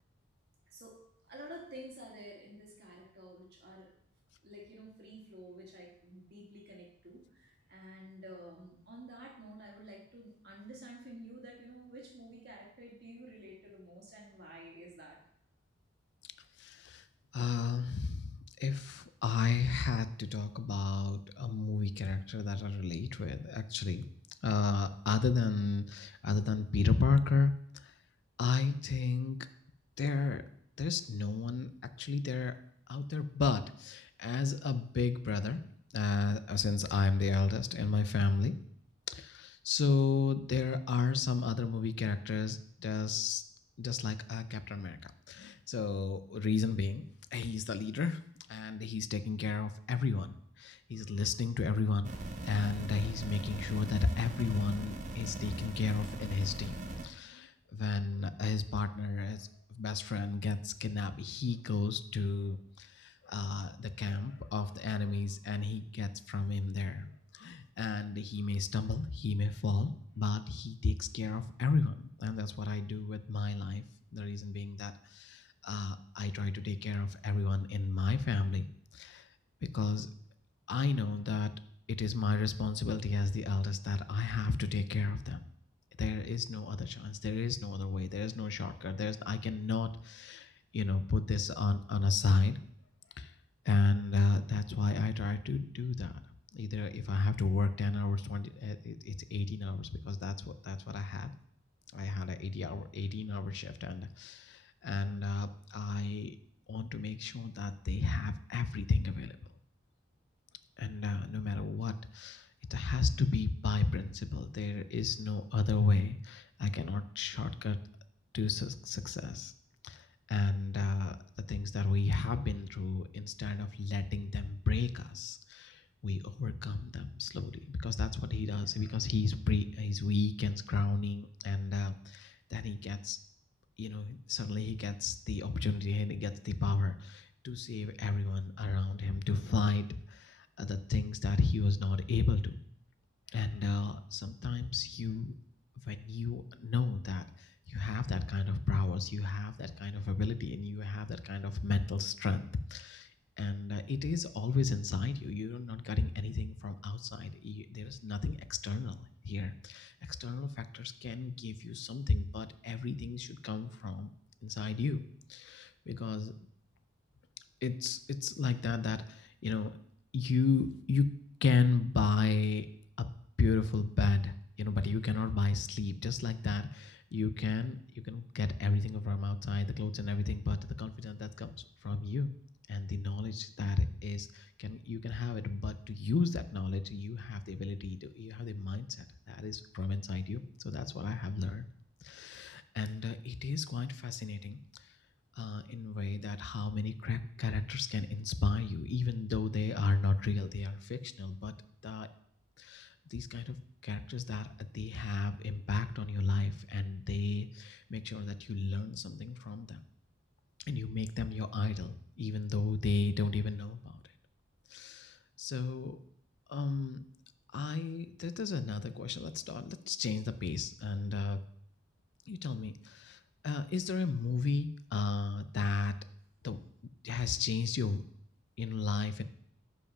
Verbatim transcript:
So a lot of things are there in this character which are like you know free flow, which I deeply connect to. And um, on that note, I would like to understand from you that you know which movie character do you relate to the most and why is that? Um, if I had to talk about a movie character that I relate with, actually, uh, other than other than Peter Parker, I think there there's no one actually there out there. But as a big brother, uh, since I'm the eldest in my family, so there are some other movie characters just just like uh, Captain America. So reason being, he's the leader and he's taking care of everyone. He's listening to everyone and he's making sure that everyone is taken care of in his team. When his partner, his best friend gets kidnapped, he goes to uh, the camp of the enemies and he gets from him there. And he may stumble, he may fall, but he takes care of everyone. And that's what I do with my life. The reason being that uh, I try to take care of everyone in my family because I know that it is my responsibility as the eldest that I have to take care of them. There is no other chance. There is no other way. There is no shortcut. There's I cannot, you know, put this on on a side, and uh, that's why I try to do that. Either if I have to work ten hours, twenty, uh, it, it's eighteen hours because that's what that's what I had. I had a eighty hour, eighteen hour shift, and and uh, I want to make sure that they have everything available and uh, no matter what it has to be by principle. There is no other way. I cannot shortcut to su- success and uh, the things that we have been through, instead of letting them break us, we overcome them slowly because that's what he does. Because he's pre he's weak and scrawny, and uh, then he gets, you know, suddenly he gets the opportunity and he gets the power to save everyone around him, to fight uh, the things that he was not able to. And uh, sometimes you, when you know that you have that kind of prowess, you have that kind of ability, and you have that kind of mental strength, and uh, it is always inside you. You're not getting anything from outside. You, there is nothing external here. External factors can give you something, but everything should come from inside you, because it's it's like that that you know you you can buy a beautiful bed, you know, but you cannot buy sleep. Just like that, you can you can get everything from outside, the clothes and everything, but the confidence that comes from you and the knowledge that is can you can have it, but to use that knowledge you have the ability to, you have the mindset that is from inside you. So that's what I have learned, and uh, it is quite fascinating uh, in a way that how many crack characters can inspire you, even though they are not real, they are fictional, but the these kind of characters that they have impact on your life and they make sure that you learn something from them and you make them your idol even though they don't even know about it. So um I there- there's another question. Let's start, let's change the pace, and uh, you tell me, uh, is there a movie uh, that the has changed your in life in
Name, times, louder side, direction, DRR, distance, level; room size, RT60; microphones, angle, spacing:
voice 1, 0.7-3.9 4.4-15.3, right 1 dB, 55° right, -1 dB, 1.7 m, -51 dB
voice 2, 16.6-17.1 17.3-24.1 24.4-27.9 28.4-29.5 30.0-30.4 30.8-31.7 32.0-32.5 32.9-35.6 35.9-38.6 39.1-43.4 43.8-45.0 45.3-47.0 47.3-48.2 48.5-52.1 52.4-56.8 57.0-73.8 74.1-78.7 78.9-79.3 79.6-80.1 80.7-81.5 81.9-85.4 86.0-92.6 93.2-93.3 93.7-96.2 96.5-101.3 101.9-106.4 106.7-109.4 110.8-117.8 118.3-119.5 119.8-121.2 121.5-133.2 133.8-142.5 143.3-145.3 145.8-153.1 153.4-164.1 164.4-165.0 165.3-166.3 167.6-169.7 170.1-171.1 171.4-172.7 173.0-173.1 173.4-181.6 181.8-182.3 182.7-191.7 192.0-194.9 195.4-201.5 201.8-202.1 202.6-203.6 203.8-209.8 210.7-214.0 214.7-216.0 216.5-217.0 217.5-221.4 222.3-226.0 226.4-226.6 227.0-228.0 228.6-229.2, left 4 dB, 60° left, 13 dB, 0.4 m, -33 dB
sound 1, 52.0-57.1, right 2 dB, 40° right, 0.6 m, -40 dB
5.0 x 4.9 x 5.4 m, 0.66 s
head